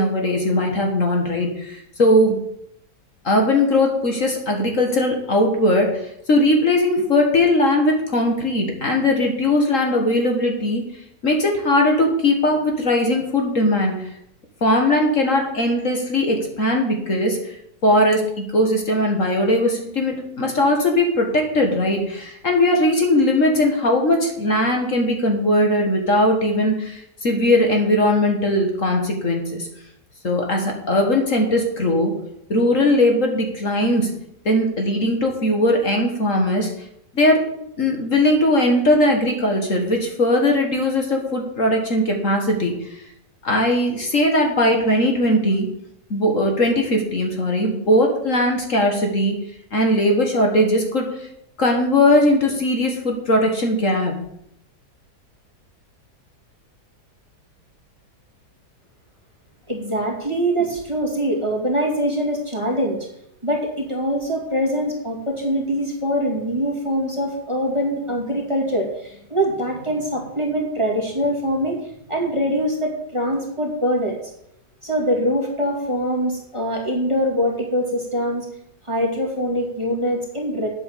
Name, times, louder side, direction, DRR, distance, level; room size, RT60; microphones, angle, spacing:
voice 1, 0.0-2.4 3.2-10.8 11.2-14.1 14.6-17.6 17.8-18.2 18.5-29.7 30.2-32.1 32.5-34.1 34.5-36.7 37.1-37.4 37.8-42.7 43.4-45.7 46.1-49.4 49.7-51.3 51.6-54.1, left 1 dB, 50° left, 2 dB, 2.2 m, -19 dB
voice 2, 59.7-63.0 63.4-71.8 72.1-74.2 74.8-78.5 78.9-80.7, equal, 15° right, -1 dB, 2.5 m, -23 dB
9.5 x 8.3 x 7.4 m, 0.74 s
omnidirectional pair, 1.8 m